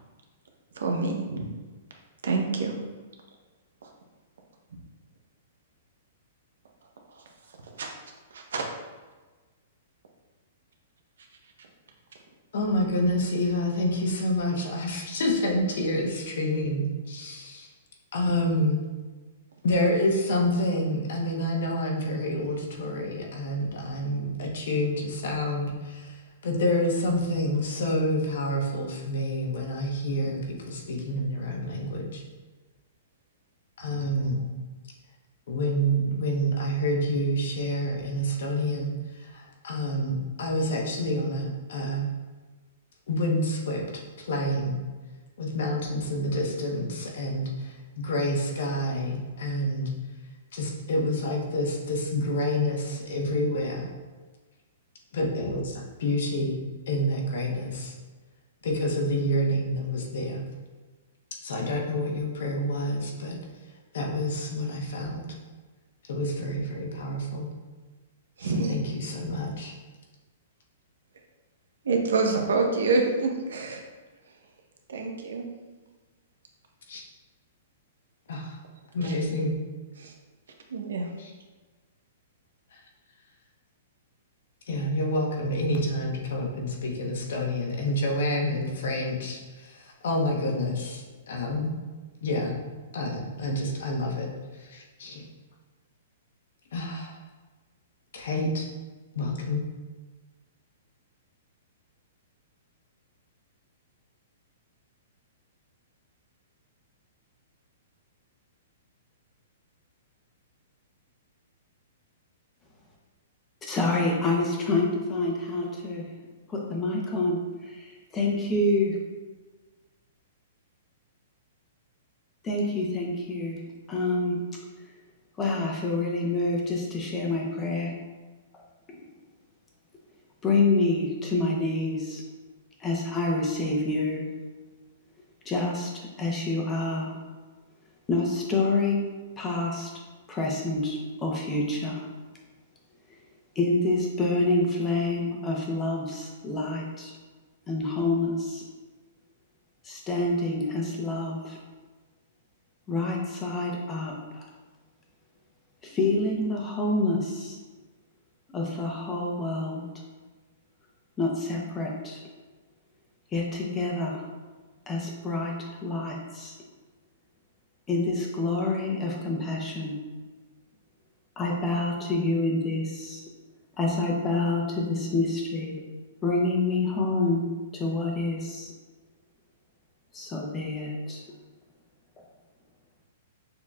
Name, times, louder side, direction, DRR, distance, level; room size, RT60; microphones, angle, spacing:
voice 1, 0.8-1.5 2.2-2.7 7.7-7.9 8.3-8.6 33.9-34.0 68.4-68.8 71.8-73.8 74.9-75.5 79.0-79.1 80.0-80.1 80.7-81.1, right 3 dB, 90° right, 2 dB, 0.7 m, -27 dB
voice 2, 12.5-17.7 18.1-18.8 19.6-26.2 26.4-32.2 33.8-34.4 35.5-38.9 39.2-42.1 43.1-43.8 44.2-44.8 45.4-49.9 50.5-53.9 55.1-56.6 56.9-57.9 58.6-60.4 61.4-63.4 63.9-65.2 66.0-67.5 68.4-69.7 76.9-77.0 78.3-78.6 78.9-79.5 81.2-81.3 82.7-82.8 84.7-91.7 92.2-92.6 92.9-94.3 94.6-95.2 96.7-97.1 98.1-98.7 99.1-99.6, left 1 dB, 70° left, 1 dB, 1.0 m, -28 dB
voice 3, 113.7-116.1 116.5-118.9 122.4-123.6 123.9-124.4 125.4-127.9 128.9-129.1 130.4-132.2 132.8-134.2 135.4-137.1 138.1-139.0 139.4-139.9 140.3-142.1 143.6-147.1 147.7-148.6 149.8-151.6 152.9-154.5 155.8-157.6 158.5-159.9 161.2-162.2 163.3-164.3 164.9-165.5 165.8-166.6 167.9-170.0 171.4-173.2 173.8-175.8 176.2-177.5 177.7-178.7 180.1-181.2, left 2 dB, 15° left, -1 dB, 0.8 m, -27 dB
6.5 x 2.9 x 2.4 m, 1.3 s
hypercardioid pair, 155°, 0 cm